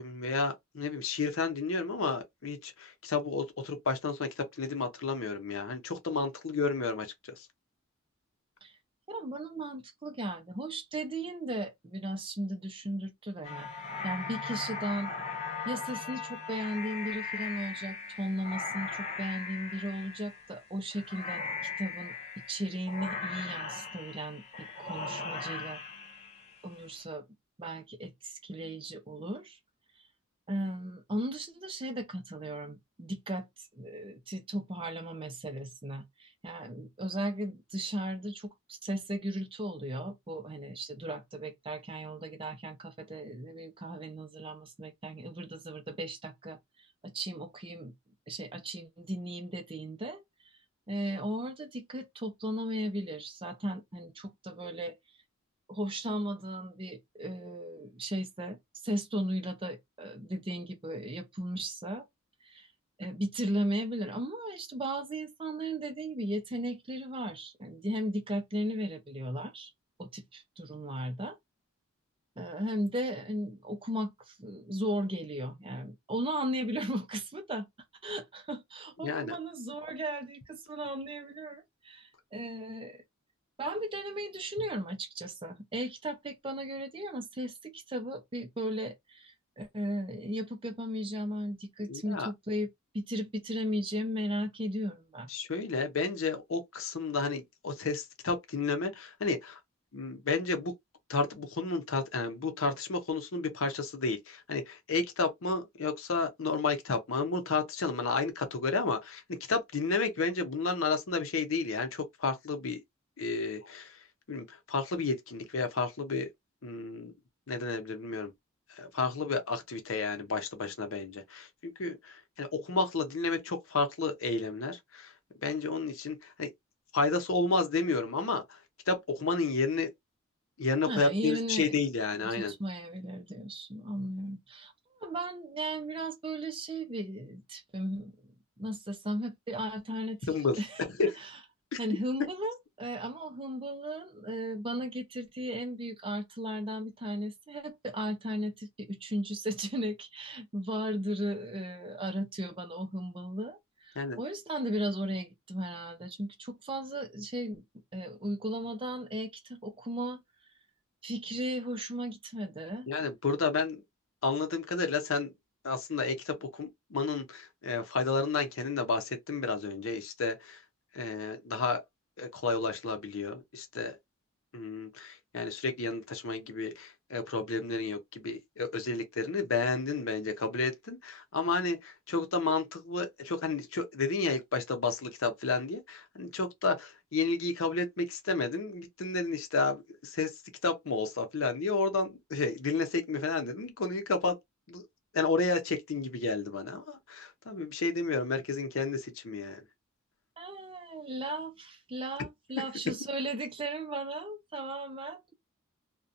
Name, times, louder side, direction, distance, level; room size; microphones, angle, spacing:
voice 1, 0.0-7.1 7.4-7.5 79.0-79.4 91.9-92.3 95.3-99.6 99.9-100.7 101.1-112.8 113.2-113.9 114.3-116.3 116.6-117.1 117.5-118.3 118.7-125.1 125.4-126.5 126.9-128.6 128.9-129.9 130.6-132.5 140.3-141.1 141.7-141.8 154.0-154.2 162.9-163.8 164.2-165.3 165.6-170.6 170.9-171.8 172.2-174.0 174.5-190.3 190.6-194.3 194.7-194.8 195.1-199.6 202.6-202.7, left 4 dB, 75° left, 0.6 m, -31 dB
voice 2, 9.1-13.7 14.0-15.1 15.7-21.5 21.8-22.1 22.5-25.8 26.6-27.2 27.6-29.6 30.5-46.6 47.0-47.9 48.3-50.2 50.9-54.9 55.7-58.6 58.8-62.1 62.5-62.7 63.0-69.7 70.0-71.4 72.4-77.7 78.0-83.0 83.6-92.7 92.9-95.3 130.9-131.8 132.2-134.7 135.0-138.2 138.6-140.2 140.5-140.9 141.2-141.3 141.8-153.6 153.8-157.6 157.9-160.2 161.0-162.9 200.4-205.3, right 1 dB, 25° right, 0.5 m, -36 dB
sound 1, 13.4-26.8, left 5 dB, 30° left, 0.5 m, -39 dB
2.7 x 2.2 x 2.5 m
head